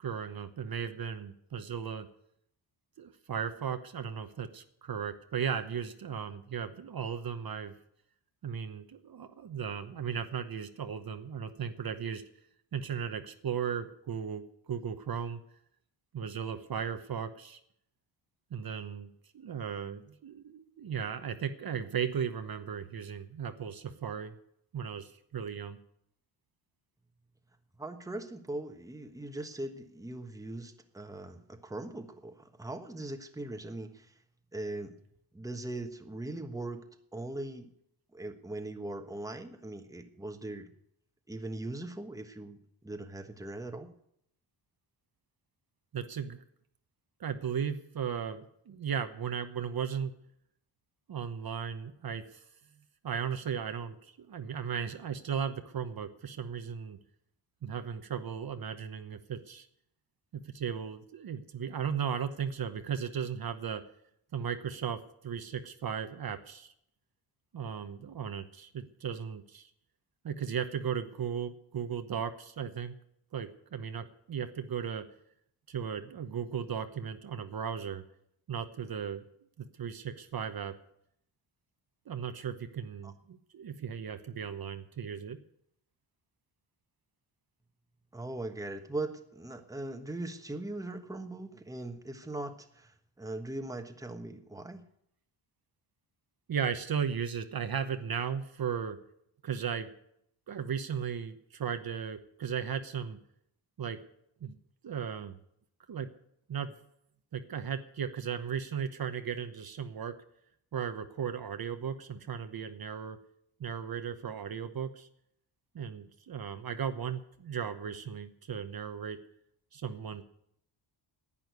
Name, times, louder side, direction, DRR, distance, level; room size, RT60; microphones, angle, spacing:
voice 1, 0.0-2.1 3.0-7.7 8.4-12.2 12.7-15.4 16.1-17.6 18.5-24.3 24.7-25.8 45.9-46.4 47.2-50.1 51.1-52.4 53.0-57.0 57.6-59.7 60.3-63.8 64.3-66.7 67.5-69.7 70.2-73.0 73.3-75.1 75.7-78.0 78.5-79.2 79.6-80.7 82.1-85.4 96.5-99.0 99.4-99.9 100.5-103.2 103.8-104.0 104.4-104.6 104.8-105.4 105.9-106.1 106.5-106.7 107.3-110.2 110.7-113.2 113.6-115.1 115.7-119.2 119.7-120.2, right 7 dB, 50° right, 8 dB, 1.0 m, -36 dB
voice 2, 27.8-34.1 34.5-35.0 35.3-36.9 37.1-37.7 38.1-40.7 41.3-43.9 83.0-83.1 88.1-94.8, right 2 dB, 5° right, 6 dB, 1.2 m, -40 dB
11.0 x 8.7 x 9.5 m, 0.73 s
cardioid pair, 95°, 46 cm